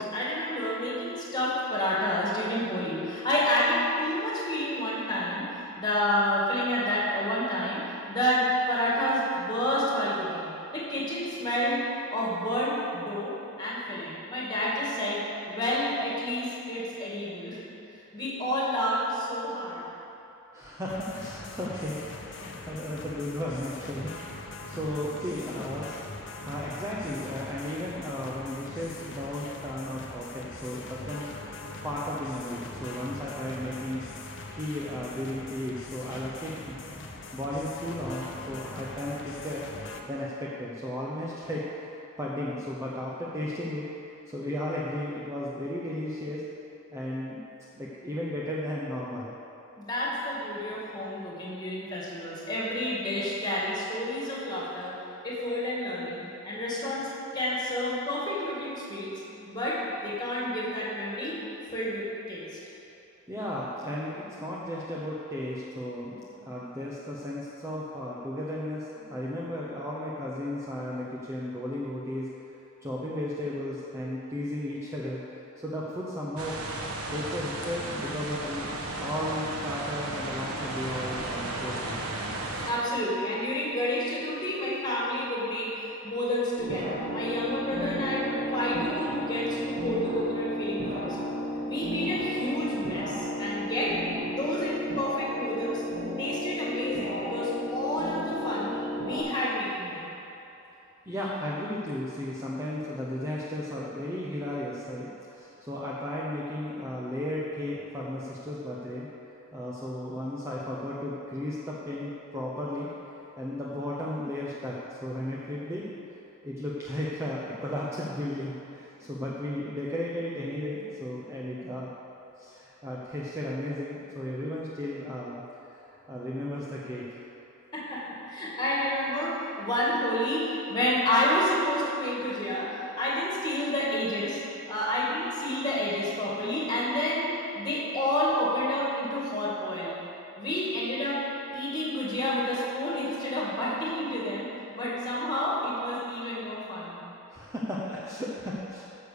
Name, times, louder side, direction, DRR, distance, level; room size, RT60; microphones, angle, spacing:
voice 1, 0.0-11.8 12.1-15.2 15.5-17.6 18.1-19.8 36.1-36.2 49.8-54.9 55.2-59.1 59.5-61.4 61.7-62.6 82.6-91.2 91.7-94.0 94.2-95.8 96.2-100.2 101.1-101.2 127.7-128.0 128.3-134.4 134.7-139.9 140.4-141.2 141.5-147.0, left 1 dB, 20° left, -6 dB, 2.3 m, -29 dB
voice 2, 20.5-26.0 26.4-31.5 31.8-34.3 34.5-36.8 37.2-39.6 40.0-41.9 42.2-43.9 44.3-46.4 46.9-47.4 47.7-49.3 63.3-72.3 72.8-76.6 77.1-82.0 101.1-109.1 109.5-112.9 113.4-115.9 116.4-121.9 122.4-125.8 126.1-127.2 147.3-148.8, left 1 dB, 15° right, -6 dB, 0.8 m, -35 dB
sound 1, 20.9-40.0, left 2 dB, 55° left, 0.9 m, -42 dB
sound 2, 76.4-82.7, right 2 dB, 80° right, 1.2 m, -34 dB
sound 3, 86.6-99.2, equal, 45° right, 2.1 m, -33 dB
9.8 x 6.5 x 6.9 m, 3.0 s
head